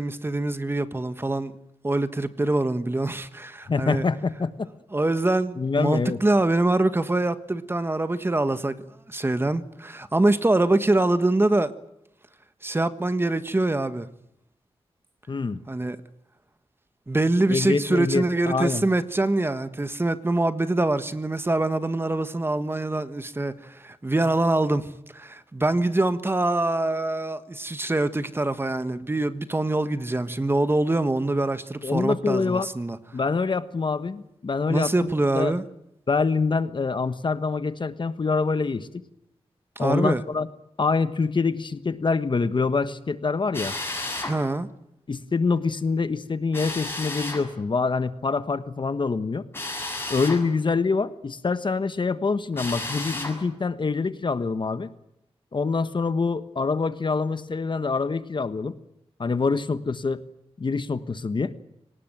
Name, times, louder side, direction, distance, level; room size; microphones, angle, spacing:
voice 1, 0.0-1.6 1.8-4.0 4.9-11.7 12.6-14.1 15.7-16.0 17.1-33.0 34.7-35.6 39.8-40.2 44.3-44.7, right 2 dB, 20° right, 1.4 m, -24 dB
voice 2, 3.7-4.7 5.6-6.2 15.3-15.6 17.5-18.8 31.8-32.7 33.1-34.9 35.3-35.5 36.1-39.0 39.8-40.5 40.8-43.8 45.1-49.5 50.1-54.9 55.5-58.8 59.2-60.2 60.6-61.5, left 4 dB, 50° left, 1.3 m, -25 dB
Drill, 43.5-44.4 46.5-47.4 49.5-50.4 52.5-53.4, left 2 dB, 20° left, 7.1 m, -32 dB
24.5 x 19.0 x 9.2 m
wide cardioid pair, 120°, 11 cm